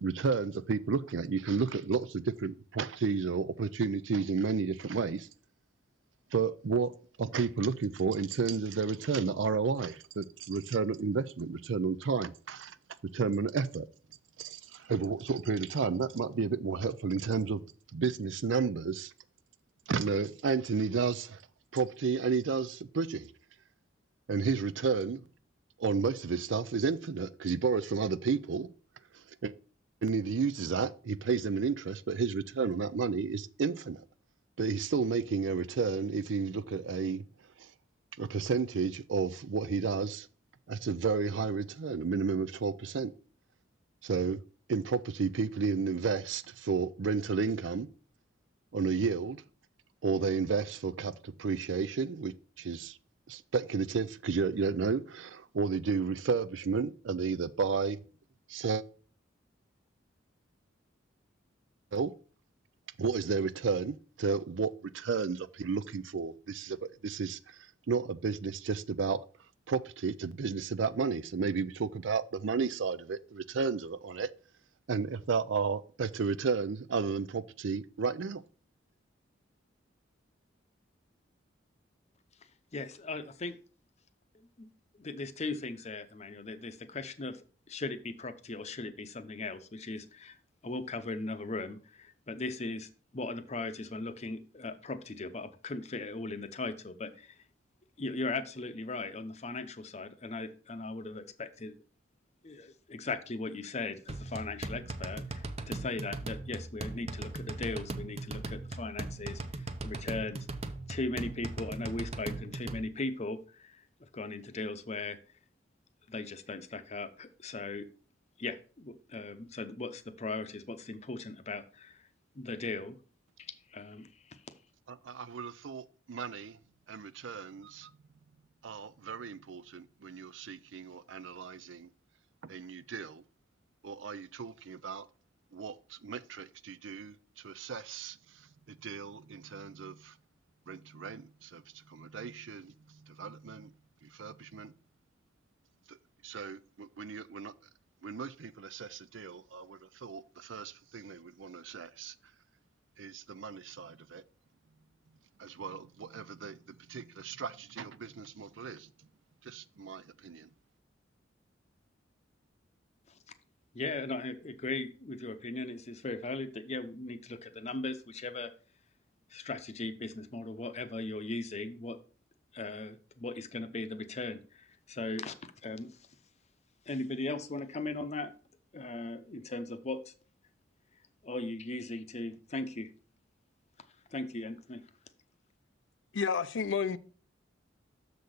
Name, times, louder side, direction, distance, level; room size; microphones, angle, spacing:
voice 1, 0.0-5.3 6.3-12.7 13.1-13.9 14.4-17.6 17.9-19.1 19.9-21.4 21.7-23.3 24.3-25.2 25.8-28.7 29.4-29.5 30.0-34.0 34.6-37.2 38.2-40.3 40.7-43.1 44.0-44.4 44.7-47.9 48.7-49.4 50.0-53.0 53.3-58.0 58.5-58.8 61.9-62.1 63.0-67.4 67.9-69.2 69.7-74.3 74.9-78.4 125.0-126.6 126.9-127.9 128.6-131.9 132.4-133.2 133.8-135.1 135.5-135.8 136.0-137.1 137.4-138.2 138.8-140.1 140.7-141.6 141.9-142.7 143.2-143.7 144.2-144.7 146.2-147.5 148.0-152.1 153.0-154.2 155.4-156.6 156.9-158.9 159.5-160.5, right 5 dB, 75° right, 0.5 m, -32 dB
voice 2, 82.7-83.6 84.3-84.7 85.0-90.4 90.6-97.3 98.0-101.7 102.4-110.5 110.9-115.2 116.1-117.9 118.4-122.1 122.3-123.0 123.4-124.4 163.7-168.5 169.3-172.0 172.5-175.3 175.6-176.0 176.9-178.3 178.7-180.1 181.2-182.9 184.1-184.8, left 3 dB, 35° left, 0.7 m, -38 dB
sound 1, 104.1-112.8, right 2 dB, 35° right, 0.6 m, -39 dB
voice 3, 186.1-187.0, left 5 dB, 75° left, 0.5 m, -30 dB
6.8 x 4.1 x 6.4 m
head